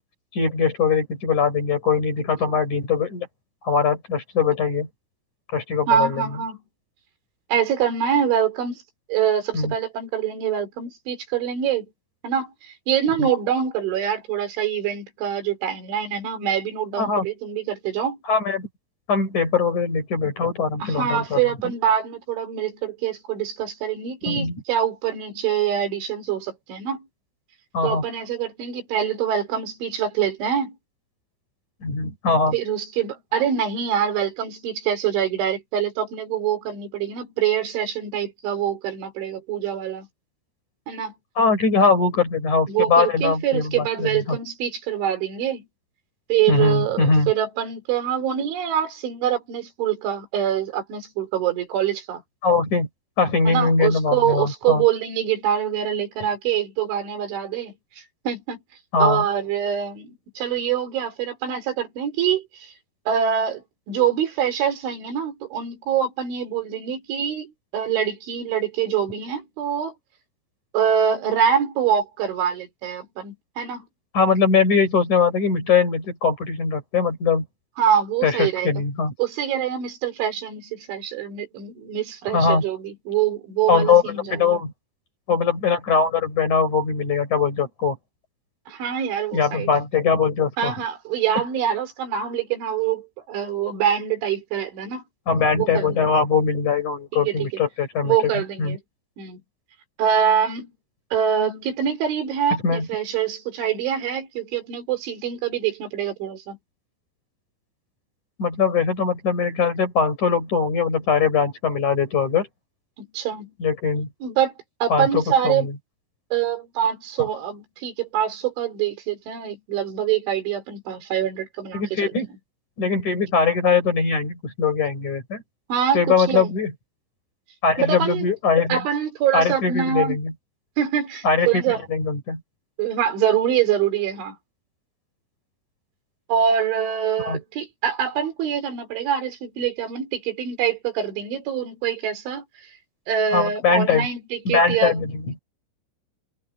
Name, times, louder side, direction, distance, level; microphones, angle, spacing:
voice 1, 0.3-3.3 3.6-4.9 5.5-6.3 9.5-9.7 13.2-13.3 17.0-17.2 18.2-18.7 19.1-21.4 24.2-24.6 27.7-28.0 31.8-32.5 41.4-44.4 46.5-47.3 52.4-52.9 53.2-54.8 58.9-59.2 74.1-77.4 78.2-79.1 82.3-82.6 83.7-84.0 84.3-84.7 85.3-88.0 89.3-90.8 95.3-98.8 102.6-102.9 108.4-112.5 113.6-114.1 114.9-115.7 121.7-122.3 122.8-125.4 125.9-126.7 127.6-128.8 129.3-130.3 131.2-132.4 137.2-137.4 143.3-144.1 144.4-145.1, left 5 dB, 40° left, 6.3 m, -21 dB
voice 2, 5.9-6.6 7.5-8.8 9.1-11.9 12.2-12.5 12.9-18.2 20.8-27.1 27.8-30.7 32.5-40.1 40.9-41.1 42.7-45.7 46.3-52.2 53.5-57.7 58.3-58.6 59.0-62.7 63.1-69.9 70.7-73.9 77.8-78.7 79.2-84.6 88.7-89.7 90.6-95.0 95.6-96.0 97.1-97.5 98.0-98.8 99.2-99.4 100.0-100.7 101.1-106.6 113.0-113.5 114.2-114.5 114.8-115.7 116.3-122.1 125.7-126.5 127.8-128.3 128.7-130.2 130.8-131.8 132.8-134.4 136.3-142.4 143.1-145.0, right 9 dB, 75° right, 6.1 m, -24 dB
omnidirectional pair, 5.6 m